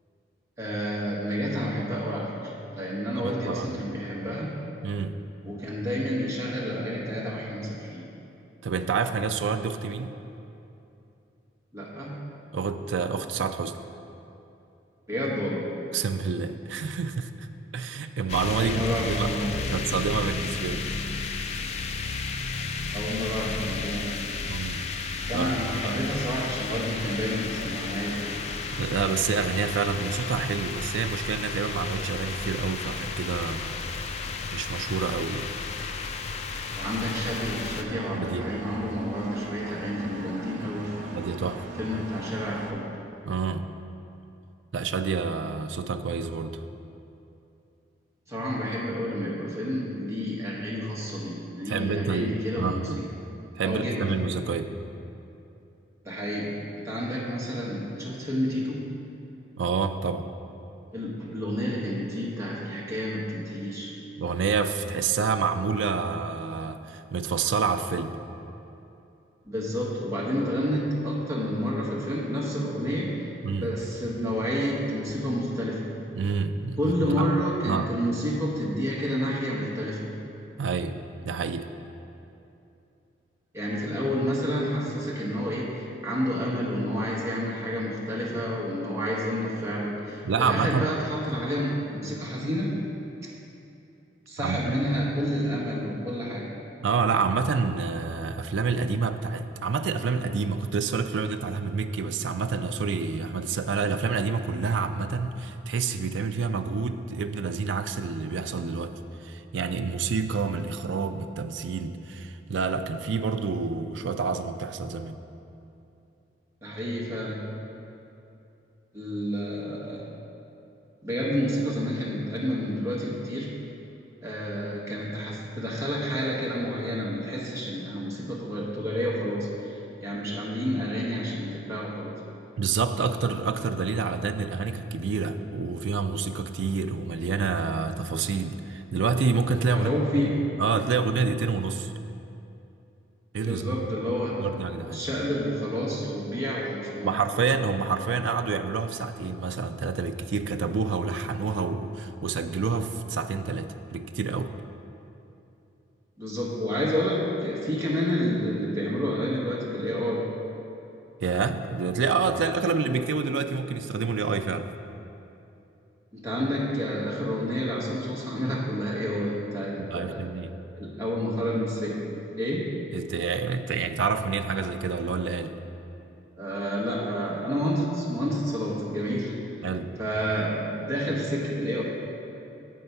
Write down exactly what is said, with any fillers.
آه رجعت انا بحبها قوي على فكره، لان انا والدي اصلا كان بيحبها، امم. وكان دايما يشغل الاغاني بتاعتها واحنا مسافرين. طب انت عارف نجاة الصغير دي اخت مين؟ لا. اخت اخت سعاد حسني. بجد والله. اقسم بالله. المعلومه دي اول كانت مره اعرف صادمه. المعلومه دي. كانت صادمه بالنسبه لي. اول مره اعرف المعلومه دي. مم. وانا حبيتها صراحه عشان والدي كان دايما بيسمعها لي كده. لا بس هي اغانيها فعلا هو صوتها حلو، بس هي المشكله انها تقريبا ما عملتش اغاني كتير قوي، فعشان كده مش مشهوره قوي يعني. وعندك شادية شادية وعبد فدي الحليم عملوا مع بعض شويه اغاني كانوا جامدين قوي فدي في تحفه. الفيلم بتاع شارع الحب. اه. لا شادية صوتها كويس برضه. صراحه انا بحب قوي لما يبقى فيلم ليه اغاني خاصه بيه، تحب ليه انت اغاني ال... كده اه وموسيقى. تحب اه الافلام جدا. الموسيقيه. ده حقيقي. انت عندك مثلا شفت فيلم تيتو؟ اه طبعا. ال- الأغنية اللي كانت فيه بتاعت الحكاية ما بتنتهيش. الاغنيه في- تحسها معموله متفصله على الفيلم. بالظبط، وبعدين اتغنت أكتر من مرة في الفيلم نفس الأغنية، امم. بس بنوعية موسيقى مختلفة. امم. كل مرة كانت اه. الموسيقى بتديها كده ناحية مختلفة. ايوه دي حقيقه. يعني في الأول مثلا حسسك إن هو إيه، عنده أمل وإن هو عايز يعمل حاجة مختلفة وإن هو عايز ينجح فعلا. لا في الآخر بقى عامه. اتحطت عليه موسيقى حزينة، سحب عامة. منها كل الأمل وكل حاجة. اه لا عامة. آه، افلام القديمة بتاعت عامة الافلام القديمة كنت لسه هقول لك الافلام اللي بتاعت احمد مكي، بس عامة آه، سوري احمد السقا، لا الافلام القديمة كلها عامة تحس بيتعمل فيها مجهود ابن لذين عكس اللي بيحصل دلوقتي. يعني الموسيقى من الاخراج من التمثيل. لا لا كان في برضو شوية عظمة بتحصل زمان. ده حقيقي فعلا. ال- بجد الموسيقى زمان كانت أجمل من دلوقتي بكتير. آه كانت تحس... تدخلك حالة كده معينة، ما تحسش إنها موسيقى تج- تجارية وخلاص. يعني مش عاملين أغاني عشان تتباع وخلاص. بالظبط، اكتر اكتر دليل على ده ان الاغاني كانت كبيرة وفيها موسيقى كتير ومليانة تفاصيل. دلوقتي ممكن تلاقي اللي هو اغنية. فيه. اه تلاقي اغنية دقيقتين ونص. ايه الهزار بالظبط، اللي هو ده يا جدعان؟ شقلب وخلاص وبيع هم وخلصنا. حرفيا هم حرفيا قعدوا يعملوها في ساعتين مثلا ثلاثة بالكتير، كتبوها ولحنوها و... وسجلوها في ساعتين ثلاثة بالكتير قوي. بالظبط، وعايز أقول لك في كمان ال- اللي بيعملوا أغاني دلوقتي بالاي اي. يا ده تلاقي اه تلاقي اغلب اللي بيكتبوا دلوقتي ممكن يستخدموا الاي اي فعلا. أنت عندك آه، آخر أغنية لعصام صوصة عاملها كلها اي اي بتاعت انت عرفت آه، منين؟ أول ما خرج من السجن. إيه؟ انت يعني انت يعني تعرف منين حاجة زي كده ولا هو اللي قال؟ آه لا، آه انا مهندس مهندس اتصالات جميل. قال. فداخل في سكه الاي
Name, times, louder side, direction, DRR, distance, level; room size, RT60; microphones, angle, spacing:
voice 1, 0.6-4.6 5.4-8.0 11.7-12.2 15.1-15.7 18.6-19.8 22.9-24.1 25.2-28.6 36.7-41.2 41.8-42.9 48.3-53.0 53.6-54.0 56.0-58.8 60.9-63.9 69.4-75.9 76.8-80.1 83.5-92.7 94.3-96.5 116.6-117.4 118.9-120.1 121.0-123.5 124.2-132.1 139.7-140.3 143.4-144.5 144.8-147.1 156.2-160.3 166.1-170.2 170.8-172.0 172.4-172.6 176.4-179.4 180.0-181.8, equal, 15° right, -5 dB, 1.2 m, -29 dB
voice 2, 3.2-3.8 4.8-5.2 8.6-10.1 12.5-13.8 15.9-17.3 17.7-19.3 19.7-20.9 24.5-24.8 25.3-26.0 28.7-33.7 34.5-35.5 38.1-38.5 41.1-41.7 43.2-43.7 44.7-46.6 51.7-53.0 53.6-54.7 59.6-60.3 64.2-68.1 73.4-73.7 76.1-77.3 77.6-77.9 80.6-81.0 81.2-81.7 90.2-90.9 94.4-94.6 96.8-115.1 132.6-139.9 140.2-140.3 140.6-141.9 143.3-143.7 144.1-145.0 147.0-154.5 161.2-164.7 169.8-170.5 172.9-175.5 179.6-179.9, right 5 dB, 75° right, 10 dB, 0.4 m, -28 dB
sound 1, 18.3-37.8, left 4 dB, 35° left, 0.3 m, -33 dB
Engine, 36.9-42.7, right 2 dB, 40° right, 0.7 m, -39 dB
7.7 x 4.6 x 5.5 m, 2.8 s
head